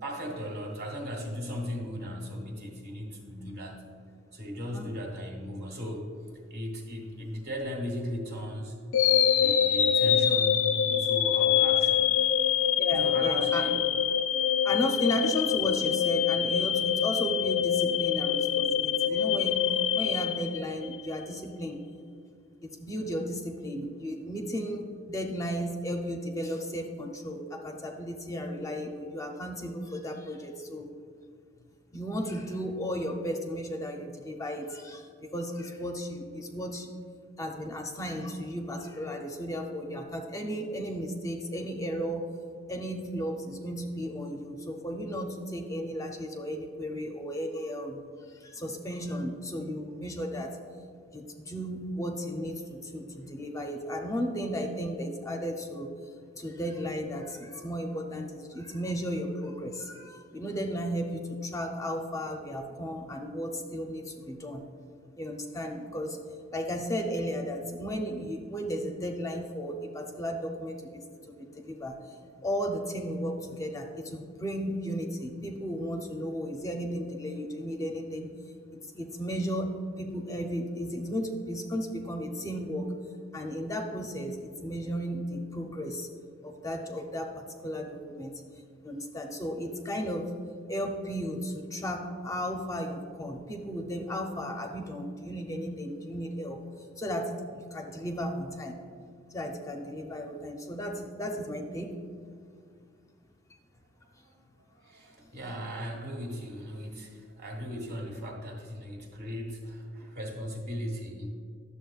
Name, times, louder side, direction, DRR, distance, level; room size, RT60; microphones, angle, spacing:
voice 1, 0.0-3.8 4.3-6.1 6.5-8.7 9.4-12.1 13.0-13.8 104.2-104.3 104.8-111.3, equal, 55° right, -1 dB, 1.4 m, -37 dB
sound 1, 8.9-21.1, left 9 dB, 85° left, 0.5 m, -25 dB
voice 2, 12.8-13.7 14.6-21.8 22.8-30.9 31.9-36.9 37.4-42.3 42.7-50.6 51.1-55.9 56.4-64.6 65.1-66.2 66.5-78.3 78.8-82.9 83.3-86.1 86.4-88.4 88.8-90.3 90.7-96.6 97.0-98.8 99.3-101.9, equal, 15° left, 3 dB, 0.5 m, -34 dB
10.5 x 7.1 x 2.4 m, 2.2 s
head